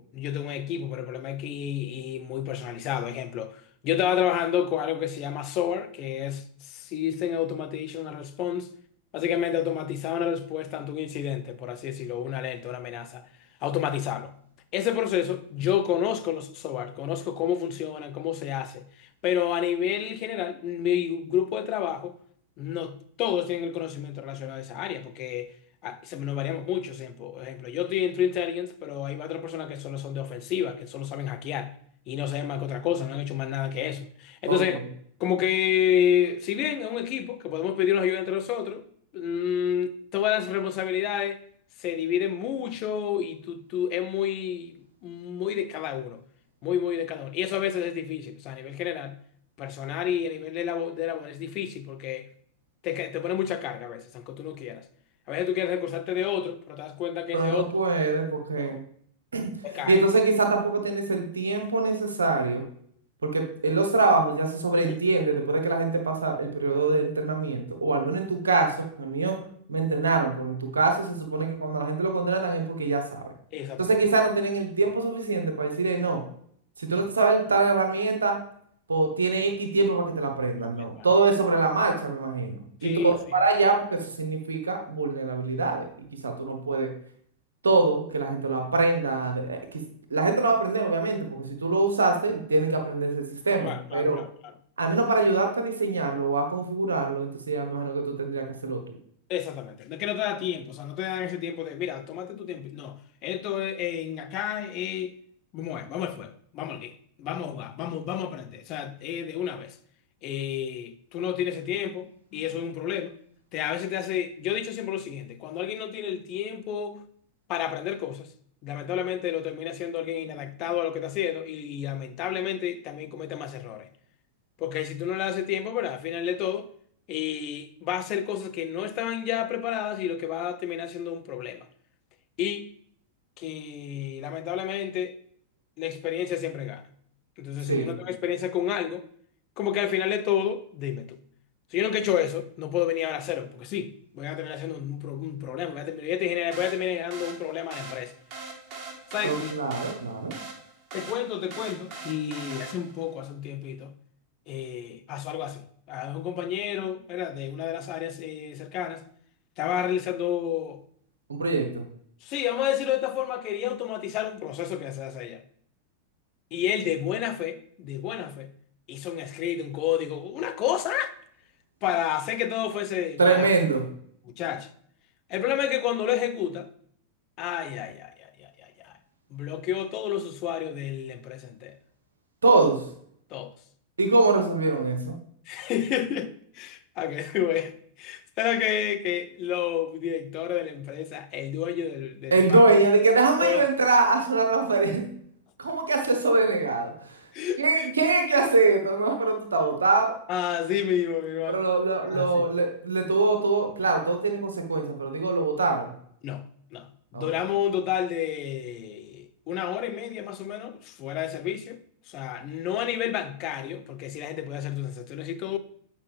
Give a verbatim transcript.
yo tengo un equipo, pero el problema es que y muy personalizado. Ejemplo, yo estaba trabajando con algo que se llama S O A R, que es System Automation and Response. Básicamente automatizar una respuesta ante un incidente, por así decirlo, una alerta, una amenaza, automatizarlo. Ese proceso, yo conozco los software, conozco cómo funcionan, cómo se hace, pero a nivel general, mi grupo de trabajo, no todos tienen el conocimiento relacionado a esa área, porque ah, se nos variamos mucho. Por ejemplo, yo estoy en True Intelligence, pero hay otras personas que solo son de ofensiva, que solo saben hackear y no saben más que otra cosa, no han hecho más nada que eso. Entonces, Ok. como que, si bien es un equipo que podemos pedirnos ayuda entre nosotros, mm, todas las responsabilidades se dividen mucho y tú, tú, es muy, muy de cada uno, muy, muy de cada uno. Y eso a veces es difícil, o sea, a nivel general, personal y a nivel de labor, de labor es difícil porque te, te pone mucha carga a veces, aunque tú no quieras. A veces tú quieres recursarte de otro, pero te das cuenta que ese Pero no otro puede porque... te Y cae. entonces quizás tampoco tienes el tiempo necesario, porque en los trabajos ya se sobreentiende después de que la gente pasa el periodo de entrenamiento, o al menos en tu caso, en el mío me entrenaron, pero en tu caso se supone que cuando la gente lo condena es porque ya sabe. Entonces Exactamente. quizás no tienen el tiempo suficiente para decirle no. Si tú no sabes tal herramienta, pues tiene X tiempo para que te la aprendas. No. Todo es sobre la marcha, me imagino. Y tú Sí, vas para sí. allá porque eso significa vulnerabilidades. Y quizás tú no puedes todo, que la gente lo aprenda. eh, quiz- La gente lo va a aprender, obviamente, porque si tú lo usaste, tienes que aprender ese sistema. Claro, claro, claro, Pero claro. al menos para ayudarte a diseñarlo o a configurarlo, entonces ya me imagino que tú tendrías que hacerlo tú. Exactamente. No es que no te da tiempo, o sea, no te dan ese tiempo de, mira, tómate tu tiempo. No, esto es en acá es, vamos a ver, vamos al fuego, vamos aquí, vamos a jugar, vamos, vamos a aprender. O sea, es de una vez. Eh, tú no tienes ese tiempo y eso es un problema. Te, a veces te hace, yo he dicho siempre lo siguiente, cuando alguien no tiene el tiempo para aprender cosas, lamentablemente lo termina siendo alguien inadaptado a lo que está haciendo y, y lamentablemente también comete más errores. Porque si tú no le das tiempo, ¿verdad? Al final de todo, y va a hacer cosas que no estaban ya preparadas y lo que va a terminar siendo un problema. Y que lamentablemente la experiencia siempre gana. Entonces, si yo no tengo Sí. experiencia con algo, como que al final de todo, dime tú. Si yo nunca he hecho eso, no puedo venir ahora a hacerlo, porque sí, voy a terminar haciendo un, pro- un problema, voy a terminar, voy a terminar- voy a terminar generando un problema a la empresa. ¿Sabes? Pero claro, claro. Te cuento, te cuento, y hace un poco, hace un tiempito, eh, pasó algo así. A un compañero, ¿verdad? De una de las áreas eh, cercanas, estaba realizando, Un proyecto. sí, vamos a decirlo de esta forma, quería automatizar un proceso que se hace allá. Y él de buena fe, de buena fe, hizo un script, un código, una cosa, para hacer que todo fuese más Tremendo. muchacho. El problema es que cuando lo ejecuta, ay, ay, ay, ay, ay, ay, ay, bloqueó todos los usuarios de la empresa entera. Todos. Todos. ¿Y cómo resolvieron eso? A que güey. ¿Sabes que, que los directores de la empresa, el dueño del, del El banco, dueño de que déjame ir a entrar a hacer una transferencia. ¿Cómo que hace eso de legal? ¿Quién, quién es que hace esto? No, pero tú estás botado. así mismo, mi Pero hermano. lo, lo, Así. lo- le, le tuvo, tuvo, claro, todo tiene consecuencias, pero digo, lo votaron. No, no. No. Duramos un total de una hora y media más o menos fuera de servicio. O sea, no a nivel bancario, porque si la gente puede hacer transacciones y todo,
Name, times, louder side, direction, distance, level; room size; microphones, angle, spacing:
voice 1, 0.1-8.7 9.1-13.2 13.6-14.3 14.7-22.1 22.6-25.5 25.8-31.7 32.1-34.8 35.2-38.8 39.1-41.4 41.8-46.2 46.6-49.2 49.6-52.3 52.8-54.8 55.3-57.6 58.6-58.8 59.6-60.0 64.8-65.0 73.5-73.9 80.7-81.1 82.8-83.2 93.6-94.3 99.3-105.2 105.5-109.8 110.2-113.1 113.5-117.1 117.5-118.3 118.6-123.9 124.6-126.7 127.1-131.7 132.4-132.8 133.4-135.2 135.8-136.8 137.4-139.1 139.6-141.2 141.7-148.1 149.1-149.5 150.9-153.9 154.5-159.0 159.6-160.8 162.2-165.4 166.5-168.5 168.9-171.1 171.8-173.5 174.2-174.7 175.3-176.7 177.4-178.9 179.3-181.8 183.3-183.5 185.5-187.7 188.0-192.6 193.4-193.6 197.3-197.9 200.3-201.6 202.1-202.4 206.2-206.5 206.7-211.8 212.1-215.6, left 10 dB, 40° left, 0.7 m, -30 dB
voice 2, 57.3-58.8 59.3-59.6 59.9-62.6 63.2-69.4 69.7-73.3 73.8-76.2 76.8-78.4 78.9-86.9 87.6-89.8 90.1-94.2 94.8-98.8 137.7-137.9 149.2-150.4 161.3-161.8 173.2-173.9 182.4-182.9 184.0-185.2 192.3-195.1 195.6-196.9 197.6-200.2 201.5-205.9 207.1-207.3, right 3 dB, 70° right, 1.2 m, -24 dB
sound 1, 146.5-153.1, right 3 dB, 35° right, 1.8 m, -41 dB
8.6 x 5.3 x 3.4 m
figure-of-eight pair, 90°, 0 cm